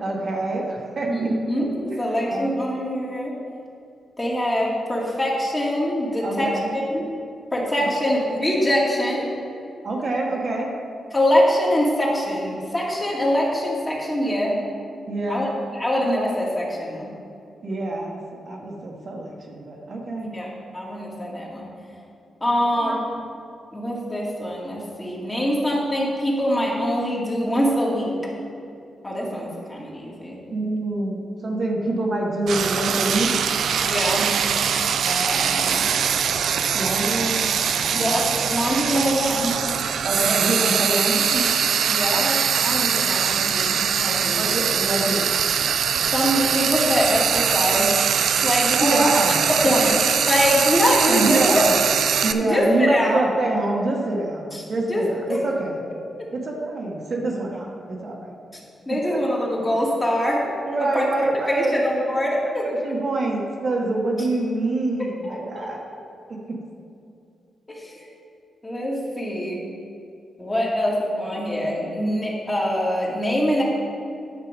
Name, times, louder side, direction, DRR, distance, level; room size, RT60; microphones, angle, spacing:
voice 1, 0.0-1.3 2.3-2.5 6.2-6.7 7.8-7.9 9.8-10.7 15.1-15.5 17.6-20.3 22.6-23.0 30.5-33.3 35.0-35.9 36.7-37.5 37.8-38.1 38.9-39.2 40.0-41.4 44.4-45.6 46.0-46.1 48.8-49.9 51.1-51.7 52.2-55.8 56.3-58.3 59.1-59.2 60.6-61.7 62.6-65.8 66.3-66.6, right 2 dB, 50° right, -1 dB, 1.6 m, -26 dB
voice 2, 1.1-3.3 4.2-7.1 7.5-9.3 11.1-14.6 15.3-17.1 20.3-20.5 20.7-21.7 22.4-23.2 23.7-28.4 29.0-30.4 33.8-34.3 37.9-39.6 41.9-44.5 46.1-48.0 48.4-49.1 49.6-50.0 50.3-51.6 52.4-53.2 54.5-54.6 54.9-55.4 58.5-58.6 58.9-60.5 60.9-61.0 61.5-62.6 65.2-65.7 67.7-68.0 68.6-69.6 70.4-73.6, equal, 20° left, -4 dB, 2.3 m, -23 dB
Frying (food), 32.5-52.3, right 7 dB, 80° right, 0.4 m, -22 dB
10.5 x 6.6 x 5.3 m, 2.5 s
cardioid pair, 100°, 0 cm